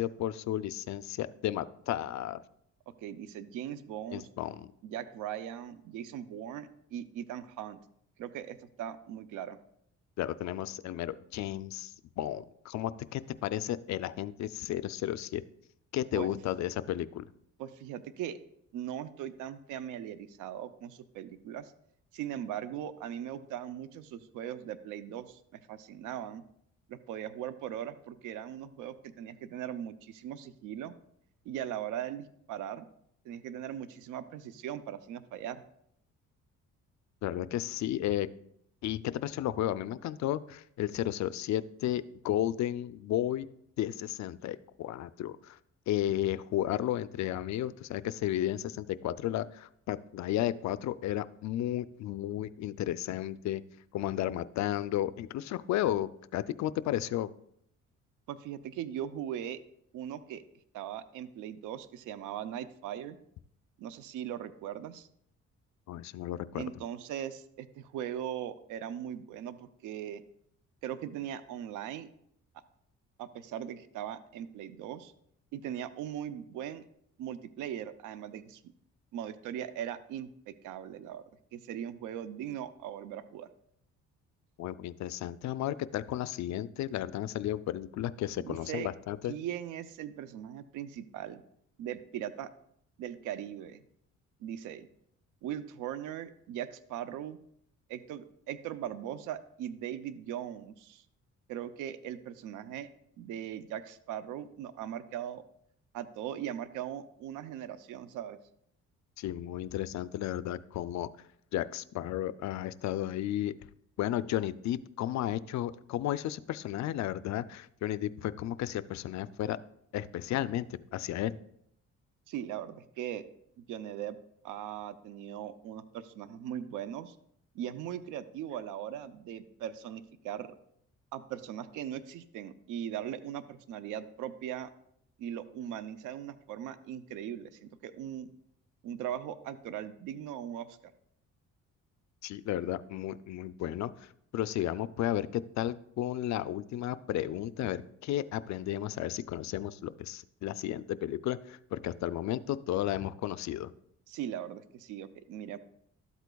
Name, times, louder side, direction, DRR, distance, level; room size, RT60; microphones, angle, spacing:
voice 1, 0.0-2.4 4.1-4.7 10.2-15.4 15.9-17.3 37.2-38.3 38.8-43.5 43.8-45.6 45.9-53.6 53.9-57.3 65.9-66.6 84.6-89.4 109.2-111.1 111.5-113.5 114.0-119.6 119.9-121.4 142.2-153.7, left 12 dB, 65° left, 16 dB, 0.4 m, -33 dB
voice 2, 3.0-4.3 4.8-7.8 8.2-9.6 16.1-16.3 17.6-18.4 18.7-21.7 22.1-26.4 26.9-30.9 31.5-32.9 33.2-35.6 58.3-59.6 59.9-60.4 60.7-63.2 63.8-65.1 66.5-70.2 70.8-72.1 73.2-75.1 75.5-76.8 77.2-78.6 79.1-81.2 81.5-83.5 88.4-88.9 89.3-91.4 91.8-92.5 93.0-93.8 94.4-94.9 95.4-97.4 97.9-101.0 101.5-102.9 103.2-105.4 105.9-108.4 122.3-123.2 123.6-124.2 124.4-127.2 127.5-130.5 131.1-134.7 135.2-138.3 138.8-140.9 154.1-155.6, right 10 dB, 85° right, 13 dB, 0.5 m, -39 dB
12.0 x 8.0 x 2.3 m, 0.73 s
cardioid pair, 90°, 30 cm